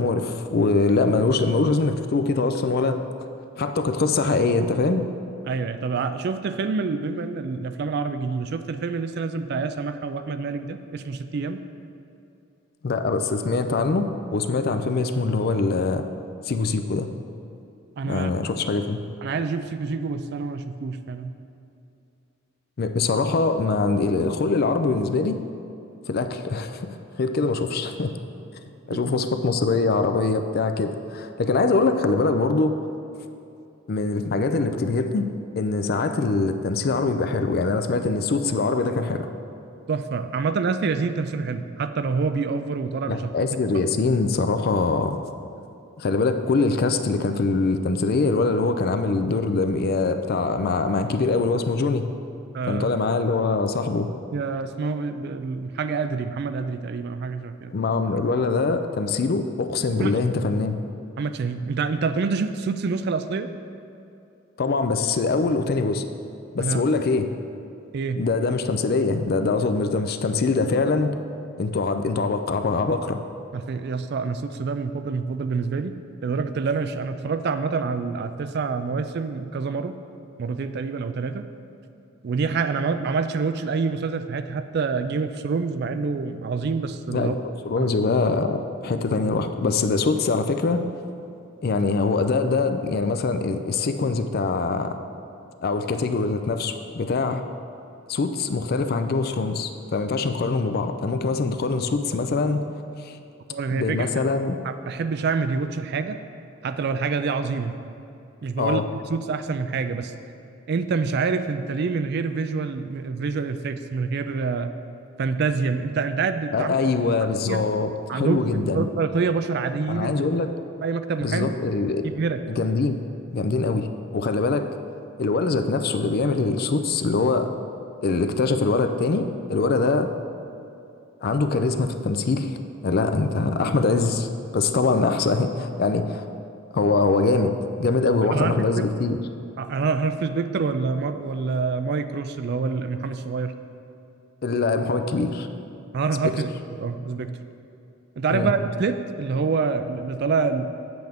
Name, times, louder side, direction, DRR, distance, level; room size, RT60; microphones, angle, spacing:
voice 1, 0.0-3.0 3.6-5.0 12.8-16.1 16.5-17.1 18.0-19.0 22.8-25.4 26.1-26.9 27.2-28.1 28.9-32.8 33.9-35.3 35.6-39.3 43.1-45.2 46.0-52.1 52.7-54.1 57.7-60.8 64.6-66.0 66.5-67.3 68.2-71.2 71.6-73.2 87.1-90.8 91.6-95.0 95.6-97.4 98.1-102.6 103.0-103.2 103.7-104.6 108.6-108.8 116.5-118.9 119.9-120.5 121.2-122.1 122.5-123.0 123.3-123.9 124.1-124.7 125.2-127.5 128.0-130.1 131.2-136.3 136.7-137.5 137.8-139.2 144.4-145.5 146.2-146.4 148.3-148.5, left 3 dB, 50° left, 8 dB, 0.4 m, -23 dB
voice 2, 5.5-11.6 18.0-18.3 19.2-21.3 28.9-29.0 39.9-43.3 52.5-52.9 54.3-57.7 60.0-60.2 61.2-63.5 66.6-66.8 67.9-68.3 73.5-76.0 76.2-80.0 80.4-81.5 82.2-87.3 87.8-88.0 103.5-104.1 104.6-106.2 106.6-107.7 108.4-110.1 110.7-114.7 115.2-116.7 117.5-117.6 118.1-120.1 120.8-121.6 122.0-122.4 138.3-138.8 139.6-143.5 145.9-146.5 146.8-147.3 148.2-150.7, right 4 dB, 55° right, 10 dB, 0.4 m, -26 dB
7.8 x 7.6 x 3.5 m, 2.6 s
head